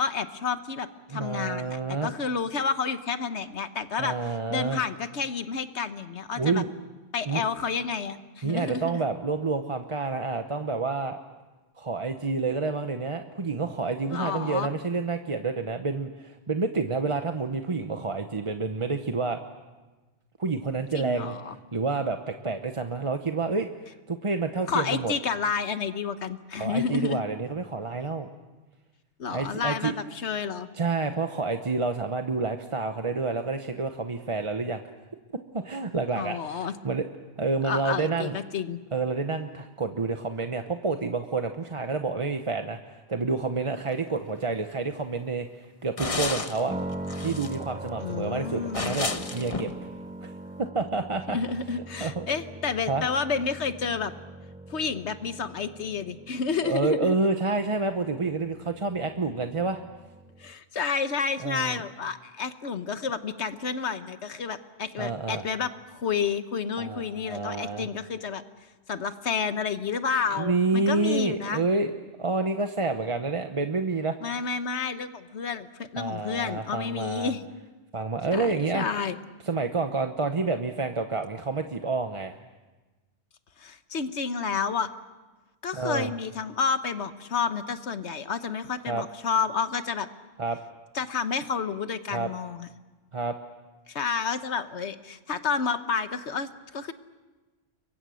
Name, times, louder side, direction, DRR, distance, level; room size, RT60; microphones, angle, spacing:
voice 1, 0.0-4.2 4.5-6.6 7.1-8.9 14.1-14.7 20.9-21.6 24.7-27.2 29.2-30.7 36.1-36.7 37.6-38.8 48.0-49.0 51.3-54.1 54.7-57.1 60.4-68.4 68.9-71.6 74.2-77.5 78.3-79.2 83.6-84.9 85.6-90.1 90.9-92.7 93.9-96.9, left 5 dB, 75° left, 10 dB, 1.4 m, -30 dB
voice 2, 1.1-2.1 4.0-4.8 6.4-6.7 7.3-7.4 8.4-11.2 11.8-19.4 20.4-21.3 21.7-25.1 26.6-28.3 29.3-29.9 30.7-34.8 35.5-37.1 37.4-38.4 38.9-46.8 47.2-49.7 50.2-50.3 50.6-51.4 52.0-52.3 52.9-53.0 56.6-59.8 61.4-61.8 65.0-65.4 66.8-67.9 70.3-71.9 72.2-74.2 76.0-77.3 77.9-78.9 79.5-82.4 85.7-86.1 88.9-89.0 90.4-90.6 92.1-92.3 93.1-93.4, right 3 dB, 30° right, 6 dB, 0.9 m, -29 dB
sound 1, 43.9-44.0 44.3-44.4 44.9-45.0 46.0-46.6 46.9-47.6 48.7-49.7, left 3 dB, 30° left, 1.1 m, -31 dB
sound 2, 46.7-60.5, right 1 dB, 5° right, 1.2 m, -41 dB
30.0 x 23.0 x 6.4 m, 1.2 s
omnidirectional pair, 1.2 m